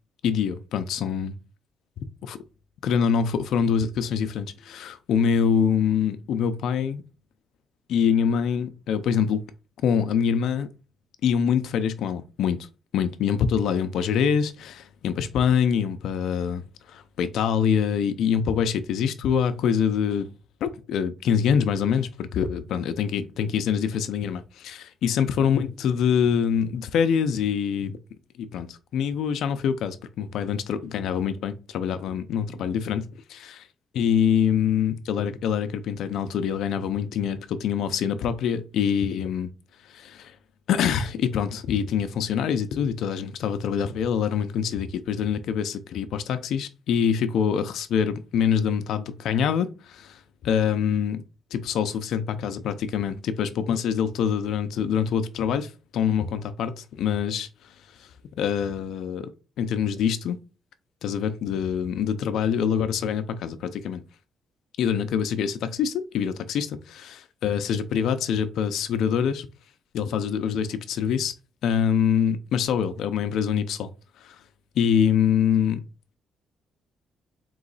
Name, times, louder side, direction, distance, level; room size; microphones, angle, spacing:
voice 1, 0.2-1.4 2.2-2.4 2.8-7.0 7.9-9.5 9.8-10.7 11.2-12.7 12.9-20.3 20.6-28.0 28.4-33.7 33.9-39.5 39.9-40.3 40.7-51.2 51.5-57.7 58.0-58.1 58.4-59.3 59.6-60.4 61.0-64.0 64.8-69.5 69.9-71.3 71.6-73.9 74.2-74.4 74.8-75.8, left 7 dB, 80° left, 0.5 m, -25 dB
3.9 x 3.0 x 3.9 m
cardioid pair, 90°, 0 cm